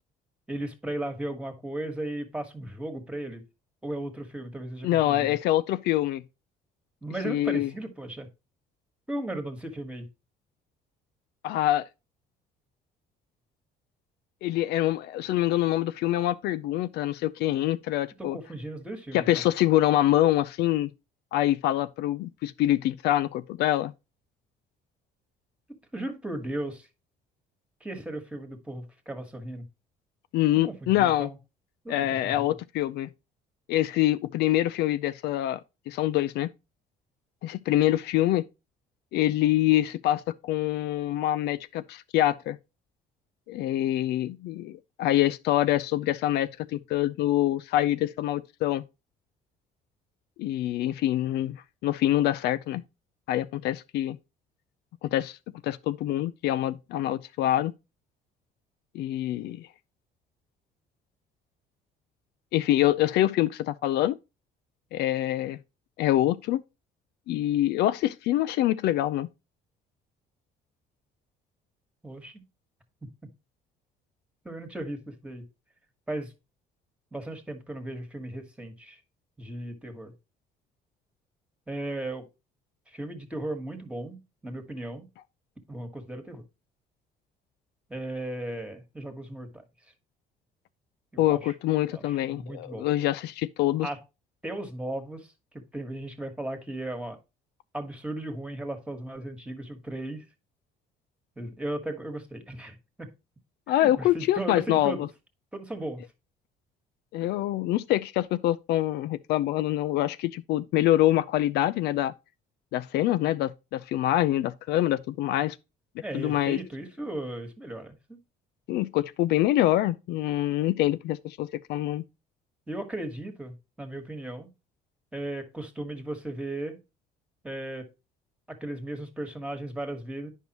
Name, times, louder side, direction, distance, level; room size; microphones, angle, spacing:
voice 1, 0.5-3.4 3.8-5.3 7.0-8.3 9.1-10.1 18.2-19.4 25.9-26.9 27.8-29.7 30.6-31.4 31.8-32.6 72.0-72.4 74.4-75.5 76.1-76.3 77.1-79.0 79.4-80.1 81.7-82.3 82.9-85.1 85.7-86.4 87.9-89.5 91.1-91.5 91.9-92.9 93.8-94.0 94.4-97.2 97.7-100.2 101.4-103.1 103.7-105.1 105.5-106.1 116.0-118.2 122.7-124.5 125.1-126.8 127.4-127.9 128.5-130.3, right 1 dB, 5° right, 1.5 m, -36 dB
voice 2, 4.8-6.2 7.2-7.7 11.4-11.8 14.4-18.4 19.1-20.9 21.3-23.9 30.3-31.3 31.9-33.1 33.7-35.6 35.9-36.5 37.4-38.5 39.1-42.6 43.5-48.8 50.4-51.6 51.8-52.8 53.3-54.2 55.0-55.4 55.6-57.7 58.9-59.7 62.5-64.2 64.9-65.6 66.0-66.6 67.3-69.3 91.2-93.9 103.7-105.1 107.1-112.1 112.7-115.6 116.1-116.6 118.7-122.0, left 14 dB, 75° left, 0.4 m, -25 dB
9.3 x 5.5 x 3.0 m
cardioid pair, 110°, 17 cm